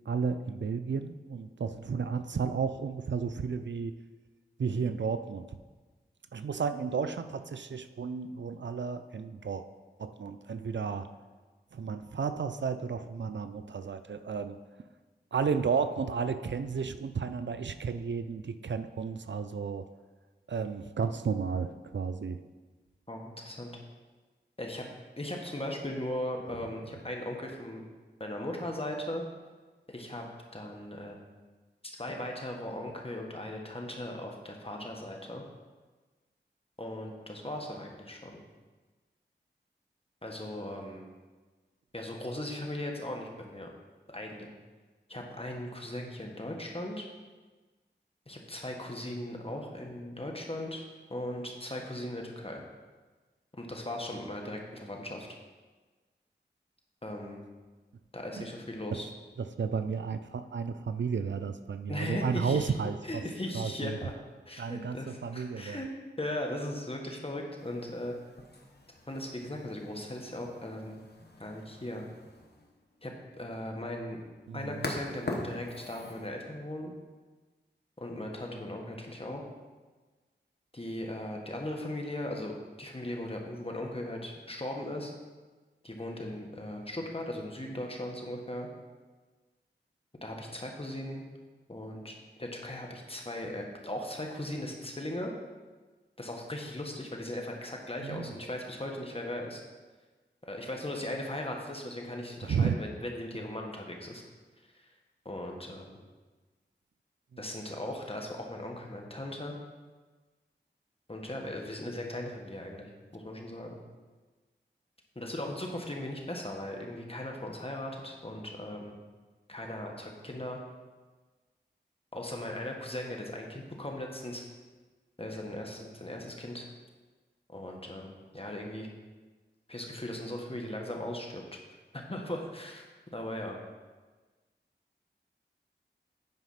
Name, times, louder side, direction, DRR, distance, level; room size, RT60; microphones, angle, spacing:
voice 1, 0.1-3.9 4.6-5.5 6.3-9.6 10.0-11.1 11.7-14.6 15.3-19.8 20.5-22.4 58.3-58.5 58.9-59.0 59.4-63.2 63.5-64.0 64.6-65.8 74.5-74.8 98.0-98.4 102.4-102.8, right 5 dB, 80° right, 10 dB, 0.4 m, -33 dB
voice 2, 23.1-23.7 24.6-24.8 25.2-27.8 28.2-29.2 29.9-30.2 30.5-31.2 32.0-35.4 36.8-38.4 40.2-41.1 41.9-43.7 44.1-44.5 45.1-47.1 48.3-50.8 51.1-52.6 53.6-55.3 57.0-57.4 58.1-59.1 61.9-62.7 63.1-64.1 64.5-65.9 66.2-68.2 69.1-71.0 71.4-72.0 73.0-74.2 74.5-76.9 78.0-79.4 80.7-85.1 85.8-88.7 90.2-91.2 91.7-95.3 96.2-99.6 100.4-104.2 105.2-106.0 107.4-109.5 111.1-113.8 115.1-118.9 119.5-120.6 122.1-124.4 125.2-126.6 127.5-128.9 129.7-131.6 131.9-132.9 133.1-133.6, left 1 dB, 30° left, 1 dB, 1.5 m, -38 dB
sound 1, 67.6-76.3, left 2 dB, 65° left, 1.2 m, -44 dB
9.4 x 4.9 x 5.7 m, 1.3 s
wide cardioid pair, 45°, 19 cm